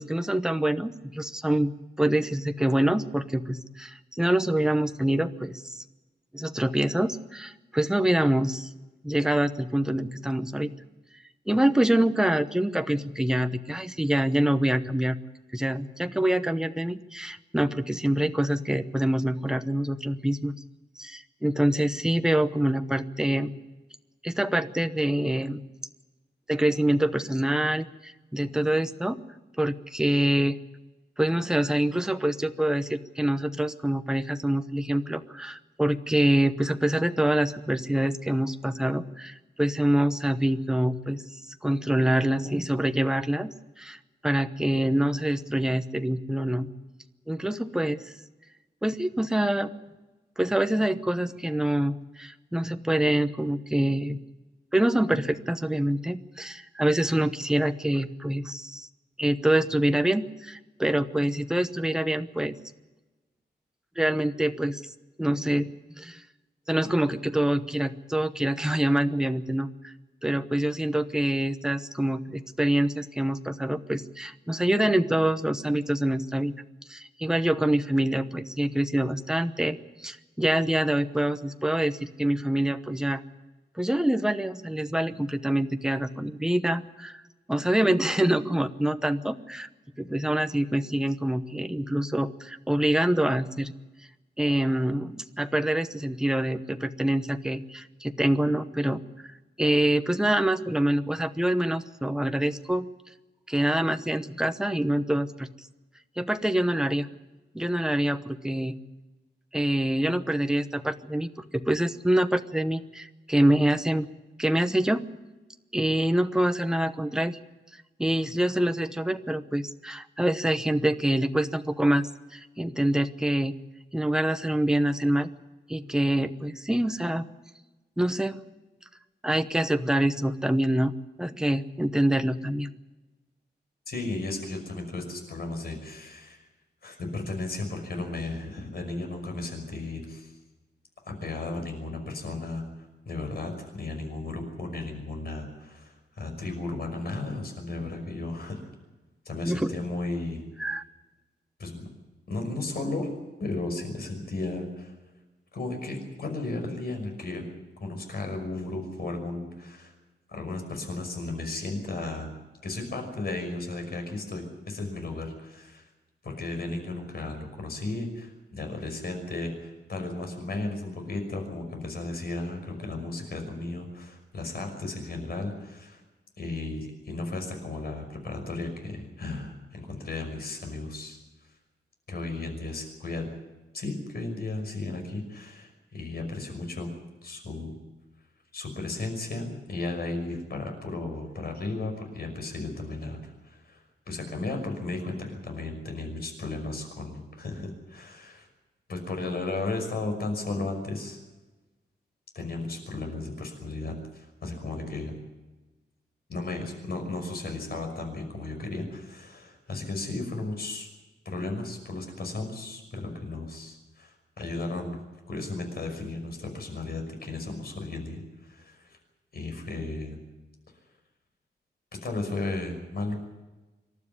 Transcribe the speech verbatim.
que no son tan buenos, incluso son, puede decirse que buenos, porque pues si no los hubiéramos tenido, pues esos tropiezos, pues no hubiéramos llegado hasta el punto en el que estamos ahorita. Igual pues yo nunca, yo nunca pienso que ya, de que, ay, sí, ya, ya no voy a cambiar, porque pues ya, ya que voy a cambiar de mí, no, porque siempre hay cosas que podemos mejorar de nosotros mismos. Entonces sí veo como la parte, esta parte de, de crecimiento personal, de todo esto, porque, pues no sé, o sea, incluso pues yo puedo decir que nosotros como pareja somos el ejemplo, porque pues a pesar de todas las adversidades que hemos pasado, pues hemos sabido pues controlarlas y sobrellevarlas para que no se destruya este vínculo, ¿no? Incluso pues, pues sí, o sea, pues a veces hay cosas que no, no se pueden como que, pues no son perfectas obviamente. A veces uno quisiera que pues eh, todo estuviera bien, pero pues si todo estuviera bien, pues realmente pues no sé, o sea, no es como que, que todo quiera, todo quiera que vaya mal, obviamente no, pero pues yo siento que estas como experiencias que hemos pasado, pues nos ayudan en todos los ámbitos de nuestra vida. Igual yo con mi familia, pues sí he crecido bastante, ya al día de hoy puedo, les puedo decir que mi familia, pues ya, pues ya les vale, o sea, les vale completamente qué haga con mi vida, o sea, obviamente no como, no tanto, porque pues aún así me siguen como que incluso obligando a hacer, Eh, a perder este sentido de, de pertenencia que, que tengo, ¿no? Pero eh, pues nada más, por lo menos, o sea, yo al menos lo agradezco que nada más sea en su casa y no en todas partes. Y aparte yo no lo haría, yo no lo haría porque eh, yo no perdería esta parte de mí, porque pues es una parte de mí que me hace, que me hace yo y no puedo hacer nada contra él. Y yo se los he hecho ver, pero pues a veces hay gente que le cuesta un poco más entender que en lugar de hacer un bien, hacen mal, y que, pues sí, o sea, no sé, hay que aceptar eso también, ¿no? Hay que entenderlo también. Sí, y es que yo también tuve estos problemas de, de pertenencia porque yo no me, de niño nunca me sentí apegado a ninguna persona de verdad, ni a ningún grupo, ni a ninguna a tribu urbana, nada. O sea, de verdad que yo también me sentía muy, pues, no, no solo, pero sí me sentía como de que cuando llegara el día en el que conozca algún grupo, algún, algunas personas donde me sienta que soy parte de ellos, o sea, de que aquí estoy, este es mi lugar, porque de niño nunca lo conocí, de adolescente tal vez más o menos un poquito, como que empecé a decir, ah, creo que la música es lo mío, las artes en general, y, y no fue hasta como la preparatoria que encontré a mis amigos que hoy en día cuidan, sí, que hoy en día siguen aquí, y aprecio mucho su, su presencia, y ya de ahí para puro para arriba, porque ya empecé yo también a, pues a cambiar, porque me di cuenta que también tenía muchos problemas con, pues por el haber estado tan solo antes, tenía muchos problemas de personalidad, así como de que no me no, no socializaba tan bien como yo quería, así que sí, fueron muchos problemas por los que pasamos, pero que nos ayudaron curiosamente a definir nuestra personalidad y quiénes somos hoy en día. Y fue, pues tal vez fue malo,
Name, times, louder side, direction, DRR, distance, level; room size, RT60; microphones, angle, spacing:
voice 1, 0.0-1.7 2.0-5.8 6.3-8.7 9.0-10.7 11.5-15.2 15.5-20.6 21.0-23.5 24.2-25.6 26.5-29.2 29.6-30.6 31.2-41.2 41.6-46.7 47.3-48.1 48.8-49.7 50.4-54.2 54.7-58.9 59.2-62.6 64.0-64.8 65.2-65.7 66.0-66.2 66.7-69.9 70.2-76.5 76.9-83.2 83.8-87.2 87.5-89.7 90.0-93.7 94.4-99.0 99.6-102.9 103.5-105.5 106.2-107.1 107.5-108.7 109.5-114.1 114.4-115.0 115.7-117.4 118.0-123.5 123.9-125.3 125.7-127.3 128.0-128.4 129.2-130.9 131.2-132.7 149.5-149.7 150.6-150.8, right 1 dB, 5° right, 9 dB, 0.9 m, -25 dB
voice 2, 133.9-136.4 136.8-140.3 141.1-142.6 143.1-148.6 149.3-150.4 151.6-151.9 152.3-153.1 153.4-154.9 155.5-157.4 157.8-159.9 160.3-162.3 162.6-165.8 166.2-176.0 176.4-181.2 182.1-183.3 183.7-186.9 187.2-187.8 188.5-198.5 198.9-201.2 202.3-205.1 206.3-210.9 211.2-215.0 215.3-219.0 219.3-220.2 222.0-223.2, left 2 dB, 60° left, 4 dB, 5.9 m, -34 dB
26.5 x 12.5 x 9.7 m, 1.1 s
wide cardioid pair, 175°, 18 cm